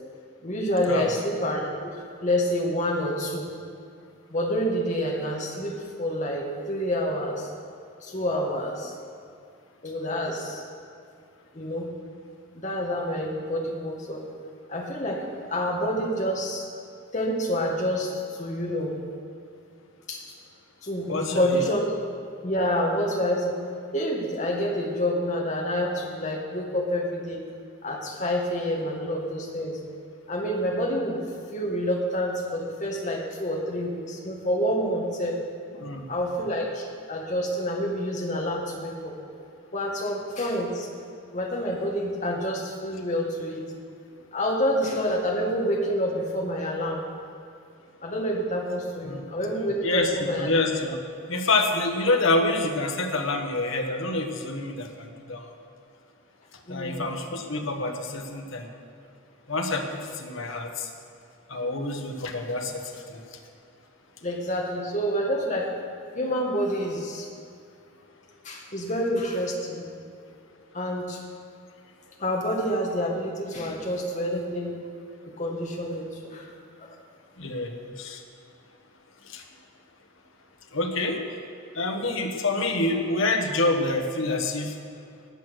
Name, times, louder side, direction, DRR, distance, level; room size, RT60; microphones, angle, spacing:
voice 1, 0.4-1.9 2.2-3.5 4.3-7.5 8.0-8.9 9.8-10.6 11.5-11.9 12.6-14.2 14.7-16.7 17.1-19.0 20.1-20.2 20.8-21.8 22.4-23.6 23.9-27.4 27.8-29.8 30.3-31.2 31.5-35.4 35.7-39.2 39.7-40.9 41.3-43.6 44.3-47.0 48.0-50.5 50.9-51.0 56.7-57.1 64.2-65.7 66.1-67.3 68.4-69.8 70.7-71.2 72.2-74.8 75.4-76.5 76.8-77.0, equal, 35° left, -1 dB, 1.8 m, -28 dB
voice 2, 21.1-21.6 35.8-36.1 49.0-49.2 49.8-51.0 51.3-55.5 56.7-58.7 59.5-60.9 61.5-63.2 77.4-78.2 79.2-79.4 80.7-81.2 81.7-84.7, left 2 dB, 70° left, 3 dB, 1.4 m, -27 dB
18.0 x 6.4 x 6.3 m, 2.4 s
head